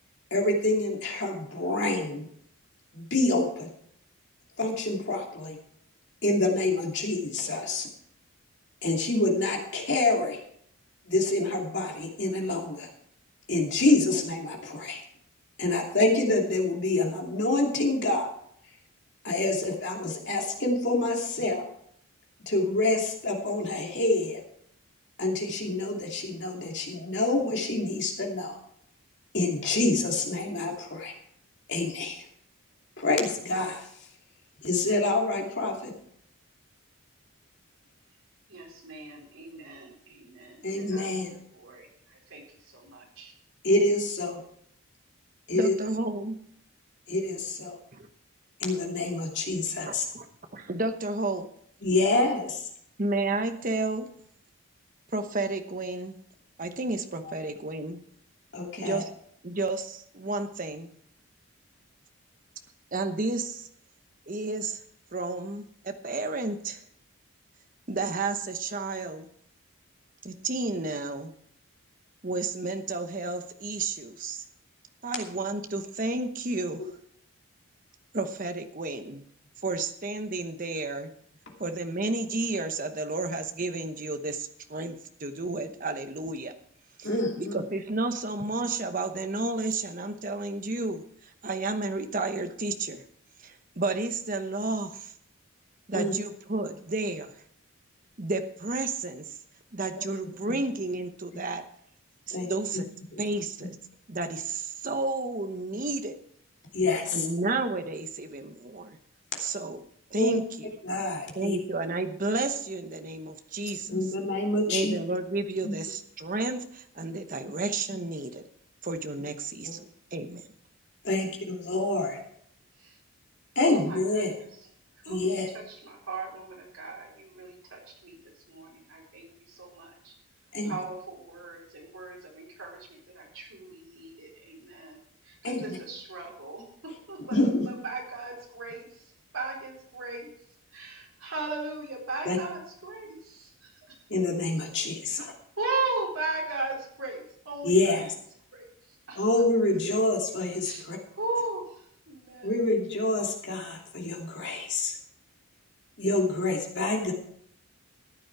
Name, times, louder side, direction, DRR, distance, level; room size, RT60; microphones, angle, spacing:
voice 1, 0.3-2.3 2.9-3.7 4.6-5.6 6.2-7.9 8.8-10.4 11.0-12.9 13.5-15.0 15.6-18.3 19.2-21.6 22.5-24.4 25.2-28.6 29.3-31.1 31.7-32.2 33.0-33.9 34.6-35.9 40.6-41.3 43.6-44.4 45.5-45.7 47.1-47.8 48.6-50.0 51.8-52.7 58.5-59.0 87.0-87.6 95.9-96.1 100.5-100.6 101.3-101.4 102.3-102.5 103.1-103.2 106.7-107.2 109.3-109.4 110.1-110.4 110.8-111.6 113.9-114.9 115.6-115.7 119.6-119.7 121.0-122.2 123.6-124.3 125.0-125.5 130.5-130.8 135.4-135.8 137.3-137.7 142.2-142.4 144.1-145.3 147.6-148.1 149.2-151.0 152.4-155.0 156.0-157.1, left 2 dB, 50° left, 0 dB, 2.8 m, -27 dB
voice 2, 38.5-40.6 40.9-41.1 41.5-41.9 42.3-42.4 42.7-43.3 121.9-122.0 122.8-122.9 123.6-124.2 125.1-128.2 128.5-130.1 130.6-135.0 135.2-136.6 137.1-137.4 137.7-138.9 139.3-140.3 140.7-143.7 145.6-148.0 148.5-148.6 149.1-149.2 149.9-150.0 150.6-150.8 151.1-151.6 152.1-152.6, right 3 dB, 75° right, -2 dB, 4.1 m, -36 dB
voice 3, 45.6-46.3 47.9-48.1 49.9-50.3 50.5-51.5 53.0-54.1 55.1-56.2 56.6-58.0 58.8-59.1 59.4-60.9 62.9-63.7 64.3-64.8 65.1-66.8 67.9-69.3 70.2-71.3 72.2-74.4 75.0-76.9 78.1-79.2 79.6-81.1 81.6-86.5 87.0-87.1 87.4-93.0 93.4-95.1 95.9-97.3 98.2-99.2 99.7-101.6 102.3-102.8 103.2-103.8 104.1-106.1 107.1-109.0 109.4-109.8 110.1-110.7 111.3-114.0 114.7-118.4 118.8-120.4, right 2 dB, 40° right, 7 dB, 1.0 m, -31 dB
14.0 x 9.5 x 4.7 m, 0.67 s
head